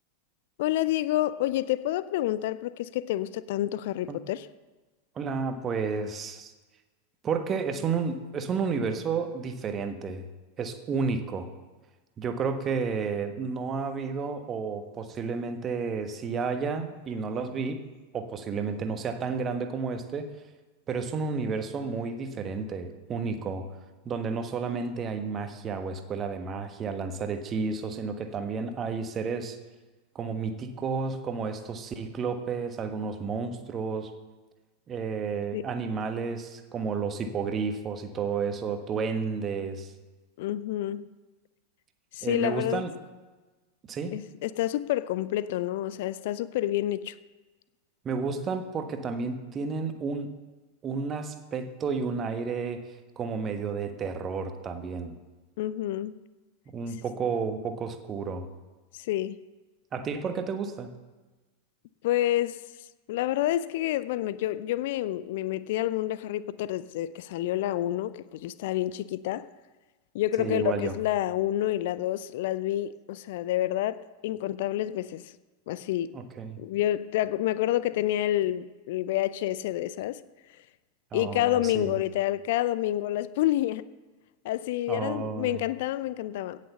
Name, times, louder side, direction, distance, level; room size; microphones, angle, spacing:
voice 1, 0.6-4.5 35.5-35.6 40.4-41.1 42.1-42.9 44.1-47.1 55.6-56.2 58.9-59.4 62.0-62.6 63.1-69.5 70.1-75.3 75.7-76.1 76.6-80.2 81.1-83.9 84.4-86.6, left 14 dB, 50° left, 0.4 m, -28 dB
voice 2, 5.1-6.5 7.2-10.3 10.6-11.5 12.2-17.8 18.1-20.3 20.9-23.6 24.0-29.6 30.1-34.1 34.9-39.9 42.2-42.9 43.9-44.1 48.0-50.3 50.8-52.8 53.2-55.1 56.7-58.5 59.9-60.9 70.4-71.0 76.1-76.6 81.1-81.9 84.9-85.6, right 5 dB, 25° right, 1.4 m, -31 dB
17.0 x 6.6 x 6.9 m
figure-of-eight pair, 90°, 0 cm